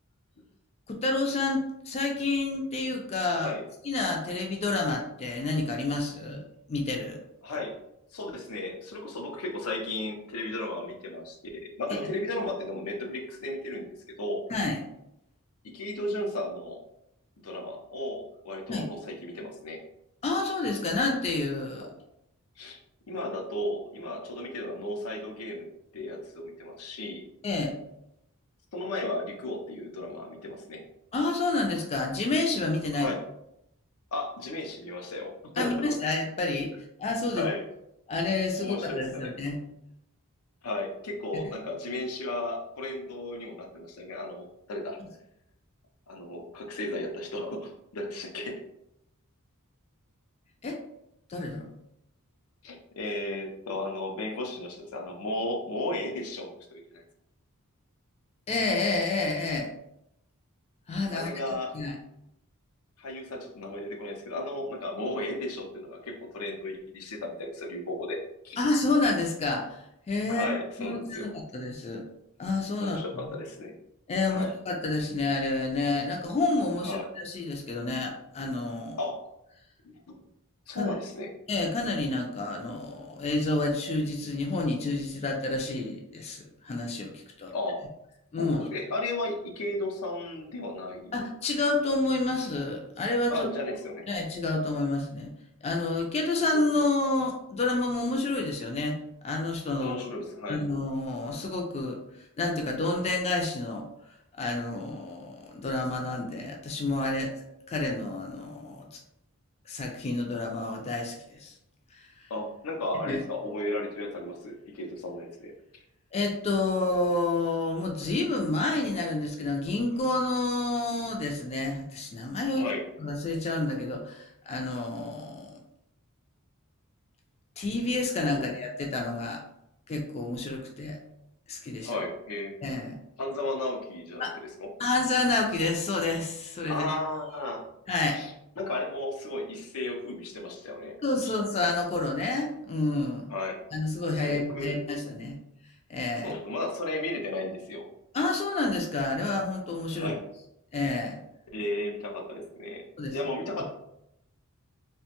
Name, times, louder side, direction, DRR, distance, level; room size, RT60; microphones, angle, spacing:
voice 1, 0.9-3.5 3.8-6.4 6.7-7.2 14.5-14.8 18.7-18.9 20.2-21.9 27.4-27.7 31.1-33.1 35.6-36.7 37.0-37.5 38.1-39.6 50.6-50.8 51.3-51.7 58.5-59.7 60.9-61.3 61.7-62.0 68.6-69.8 70.1-70.5 70.8-72.0 72.4-73.3 74.1-79.0 80.7-80.9 81.5-87.5 88.3-88.7 91.1-93.5 94.1-95.3 95.6-99.0 99.2-100.0 100.5-102.0 102.4-103.8 104.4-107.3 107.7-108.9 109.7-111.5 113.1-113.2 116.1-122.6 123.0-125.6 127.6-129.4 129.9-131.0 131.5-131.9 132.6-133.0 134.2-134.3 134.8-136.9 137.9-138.2 141.0-143.3 143.7-145.4 145.9-146.3 148.1-150.2 150.7-151.2 153.0-153.1, left 2 dB, 30° left, 2 dB, 0.3 m, -29 dB
voice 2, 7.4-7.8 8.1-13.9 14.2-14.4 15.6-16.8 17.4-19.8 21.8-21.9 22.6-22.8 23.1-25.7 25.9-27.2 28.7-30.8 32.9-33.2 34.1-35.9 37.3-37.6 38.6-39.3 40.6-45.0 46.1-48.6 52.6-57.0 61.1-61.7 63.0-68.2 68.4-68.6 70.3-71.3 72.8-73.7 74.3-74.5 76.8-77.1 79.0-79.2 79.8-80.2 80.7-81.3 87.5-87.8 88.4-91.2 93.3-94.1 99.8-100.6 112.3-115.5 122.5-122.8 128.3-128.5 131.8-132.6 133.2-134.7 136.7-137.7 138.1-141.0 141.2-141.3 143.3-143.6 144.2-144.8 146.2-147.9 149.9-150.2 151.5-152.8 153.1-153.7, left 2 dB, 90° left, 2 dB, 0.6 m, -34 dB
2.9 x 2.2 x 2.8 m, 0.80 s
head